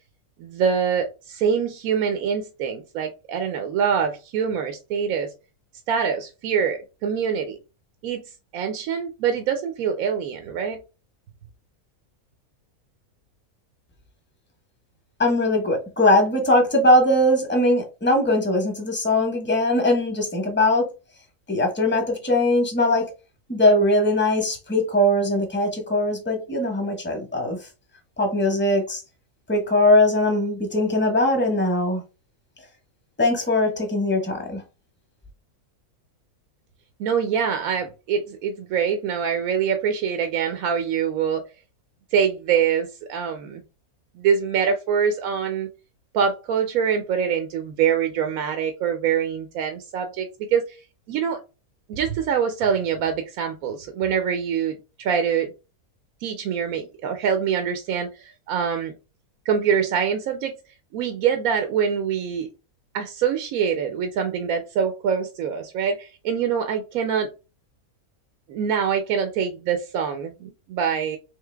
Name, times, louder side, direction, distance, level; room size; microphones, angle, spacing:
voice 1, 0.4-5.3 5.9-7.6 8.0-8.2 8.5-10.8 37.0-41.4 42.1-43.6 44.2-45.7 46.1-50.8 51.1-51.4 51.9-55.5 56.2-58.9 59.4-60.5 60.9-62.5 62.9-67.3 68.5-71.2, right 7 dB, 75° right, 1.0 m, -24 dB
voice 2, 15.2-20.9 21.5-23.1 23.5-27.6 28.2-29.0 29.5-32.0 33.2-34.6, left 1 dB, 10° left, 0.9 m, -20 dB
3.7 x 3.0 x 3.3 m
omnidirectional pair, 1.6 m